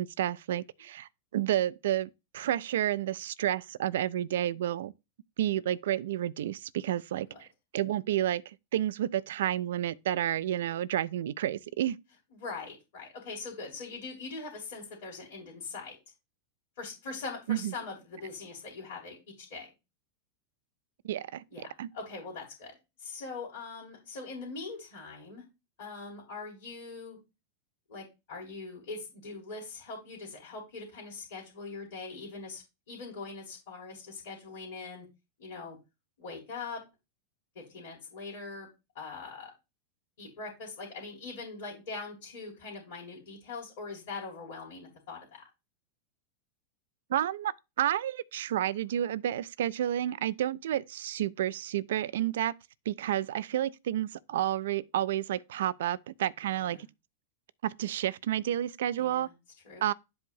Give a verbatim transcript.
stuff, like, the the pressure and the stress of every day will be, like, greatly reduced because, like, Right. it won't be, like, things with a time limit that are, you know, driving me crazy. Right, right. Okay, so good. So you do you do have a sense that there's an end in sight for s- for some for Mhm. some of the busyness that you have e- each day. Yeah, Yeah. yeah. Okay, well that's good. So um so in the meantime, um are you like are you is do lists help you? Does it help you to kind of schedule your day even as even going as far as to scheduling in, you know, wake up fifteen minutes later, uh eat breakfast, like, I mean, even, like, down to kind of minute details, or is that overwhelming at the thought of that? Um, I try to do a bit of scheduling. I don't do it super, super in depth because I feel like things already always like pop up that kind of like Mhm. have to shift my daily schedule. Yeah, it's true.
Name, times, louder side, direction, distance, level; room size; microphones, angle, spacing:
voice 1, 0.0-4.9 5.4-7.5 7.7-12.0 17.5-17.7 21.0-21.4 21.8-21.9 47.1-52.5 52.9-56.8 57.6-59.3 59.8-59.9, right 12 dB, 60° right, 0.3 m, -30 dB
voice 2, 12.3-16.0 16.8-19.7 21.5-25.4 25.8-27.2 27.9-35.1 35.4-35.8 36.2-36.8 37.6-38.7 38.9-39.5 40.2-45.4 56.5-56.8 59.0-59.3 59.6-59.8, left 4 dB, 55° left, 2.2 m, -42 dB
7.7 x 2.6 x 5.6 m
figure-of-eight pair, 90°, 0 cm